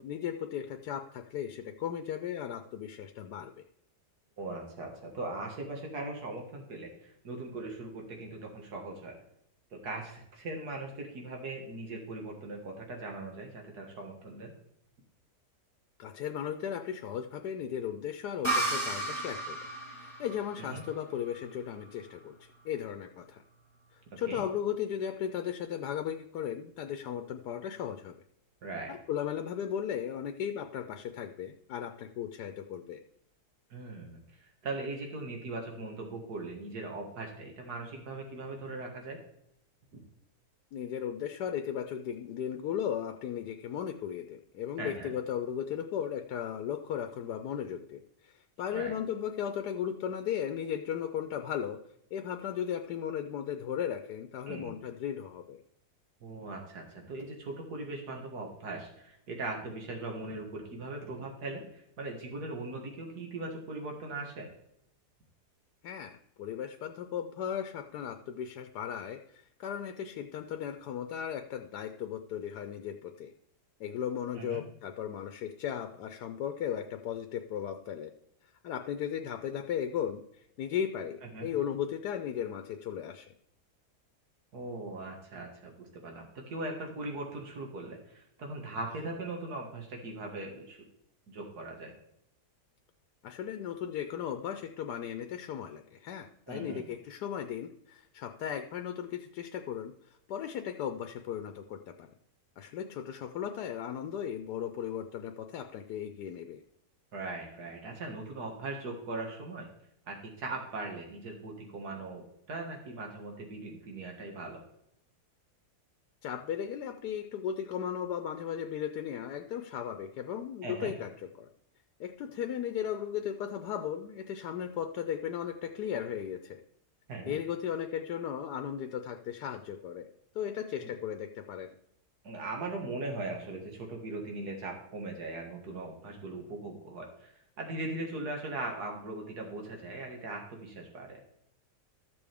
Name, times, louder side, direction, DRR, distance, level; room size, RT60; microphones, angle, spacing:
voice 1, 0.0-3.5 16.0-19.6 20.0-23.4 23.9-28.2 28.9-33.0 40.7-51.8 52.1-55.6 65.8-73.3 73.8-78.1 78.6-83.3 93.2-102.1 102.6-106.6 116.2-121.5 122.0-126.6 127.3-130.1 130.3-131.7, left 9 dB, 80° left, 6 dB, 1.2 m, -36 dB
voice 2, 4.4-9.2 9.7-14.5 20.6-20.8 24.1-24.4 28.6-29.0 33.7-39.2 44.8-45.1 48.7-49.0 54.5-54.7 56.2-64.5 74.4-74.6 81.3-81.5 84.5-90.9 91.3-91.9 96.5-96.8 107.1-109.7 110.1-114.6 120.6-120.9 127.1-127.4 130.8-130.9 132.2-137.3 137.6-141.2, right 2 dB, 70° right, 1 dB, 2.3 m, -40 dB
sound 1, 18.4-22.0, right 2 dB, 20° left, 1.4 m, -34 dB
13.5 x 7.0 x 3.5 m, 0.76 s
omnidirectional pair, 1.7 m